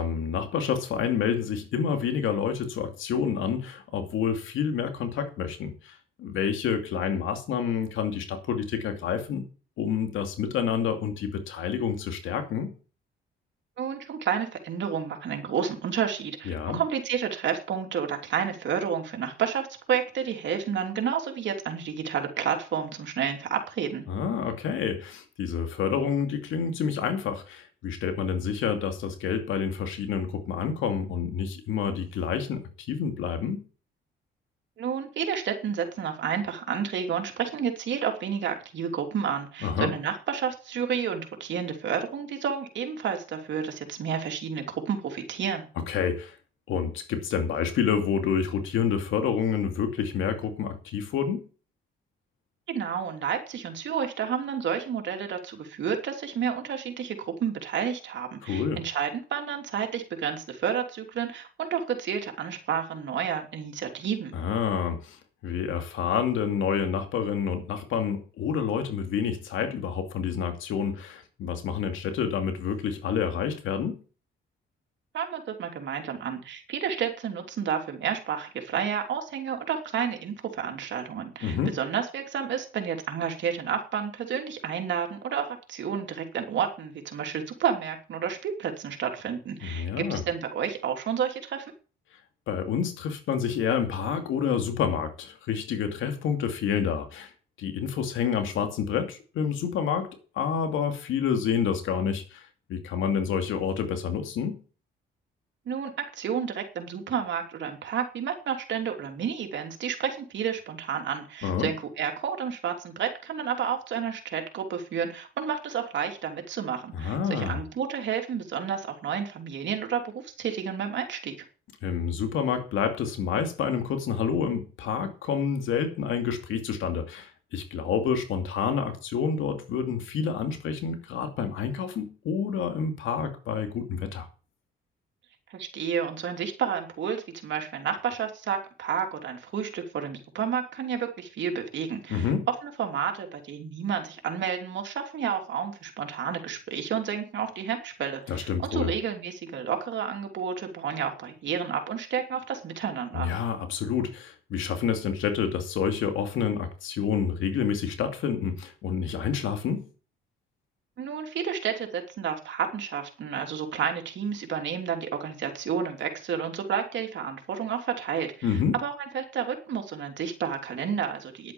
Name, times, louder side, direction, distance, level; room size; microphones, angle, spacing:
voice 1, 0.0-9.4 9.8-12.7 16.5-16.8 24.1-32.6 32.9-33.6 39.6-39.9 45.9-46.4 46.7-51.4 58.4-58.8 64.3-65.2 65.4-74.0 81.4-81.7 89.6-90.2 92.5-97.3 97.6-104.5 111.4-111.7 116.9-117.6 121.8-134.3 142.1-142.5 148.3-148.9 153.1-159.8 168.4-168.7, left 7 dB, 85° left, 2.5 m, -28 dB
voice 2, 13.8-24.0 34.8-45.6 52.7-64.4 75.1-91.7 105.7-121.4 135.5-142.3 142.6-153.3 161.0-171.5, right 7 dB, 65° right, 3.2 m, -30 dB
10.5 x 8.4 x 7.0 m
cardioid pair, 90°, 20 cm